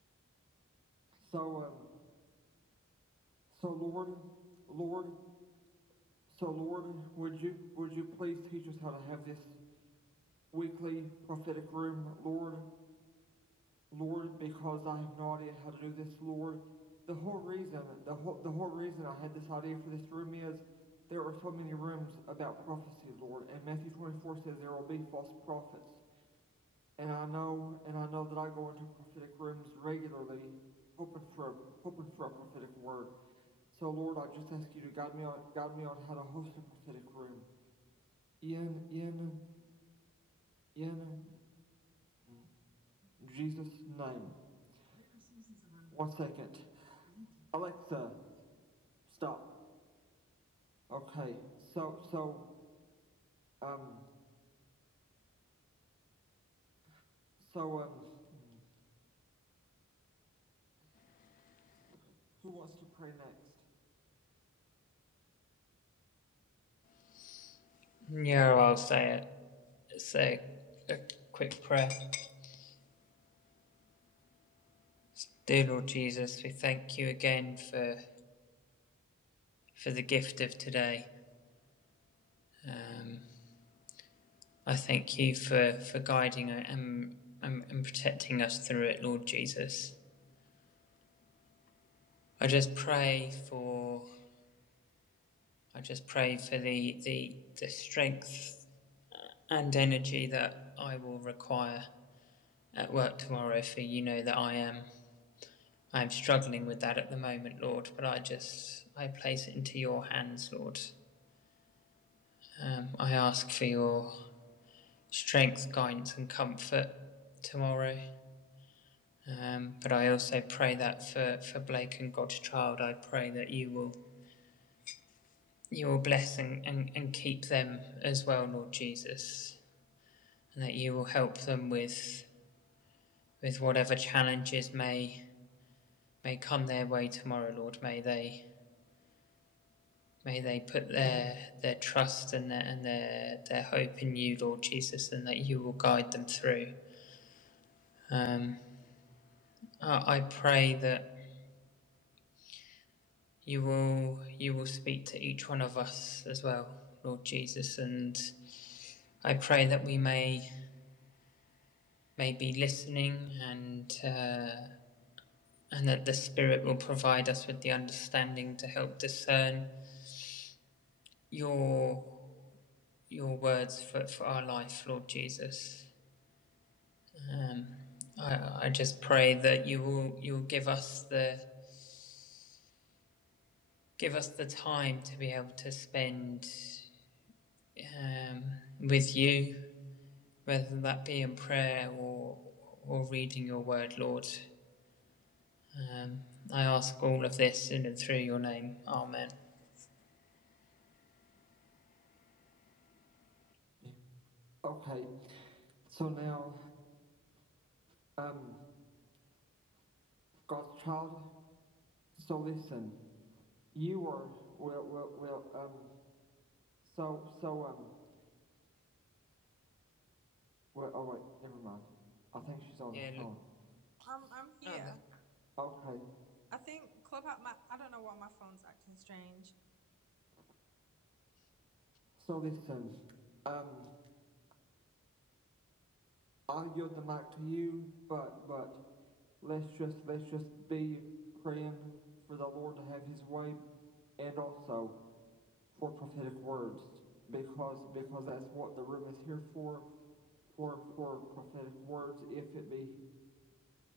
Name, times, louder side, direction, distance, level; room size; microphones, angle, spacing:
voice 1, 1.2-1.9 3.5-4.2 4.7-5.1 6.3-9.4 10.5-12.7 13.9-16.6 17.1-20.6 21.1-25.6 27.0-30.5 31.0-31.5 31.8-33.1 33.8-37.4 38.4-39.4 40.8-41.3 42.3-42.5 43.2-44.3 44.7-48.1 49.2-49.4 50.9-52.5 53.6-54.0 56.9-57.0 57.5-58.6 62.0-62.1 62.4-63.3 203.8-204.0 204.6-205.6 205.9-206.7 208.2-208.6 210.5-211.3 212.2-212.9 213.7-215.9 216.9-217.9 220.7-221.8 222.3-223.4 225.6-226.0 232.2-233.0 233.4-233.9 236.5-238.7 239.4-241.0 241.4-242.0 242.3-243.6 244.2-244.9 245.8-246.8 247.3-249.8 250.6-253.0, right 2 dB, 25° right, 0.7 m, -43 dB
voice 2, 67.1-67.6 68.0-69.2 69.9-70.4 70.9-71.1 71.3-72.7 75.2-78.1 79.8-81.1 82.6-83.3 84.7-87.1 87.4-89.9 92.4-94.2 95.7-98.5 99.1-101.9 102.7-104.9 105.4-105.5 105.9-110.9 112.4-114.3 115.1-117.0 117.4-118.1 119.3-124.0 124.9-125.0 125.7-129.6 130.5-132.3 133.4-135.2 136.2-138.4 140.2-147.3 148.0-148.6 149.8-151.0 152.4-152.8 153.5-156.7 157.0-160.6 162.2-164.8 165.7-170.5 171.3-172.0 173.1-175.9 177.1-181.4 181.7-182.5 184.0-186.9 187.8-189.7 190.5-194.5 195.7-199.4 222.9-223.3 224.7-225.0, left 6 dB, 35° left, 0.3 m, -34 dB
voice 3, 224.0-225.0 226.5-229.5, right 6 dB, 80° right, 0.4 m, -49 dB
19.0 x 7.8 x 3.4 m
head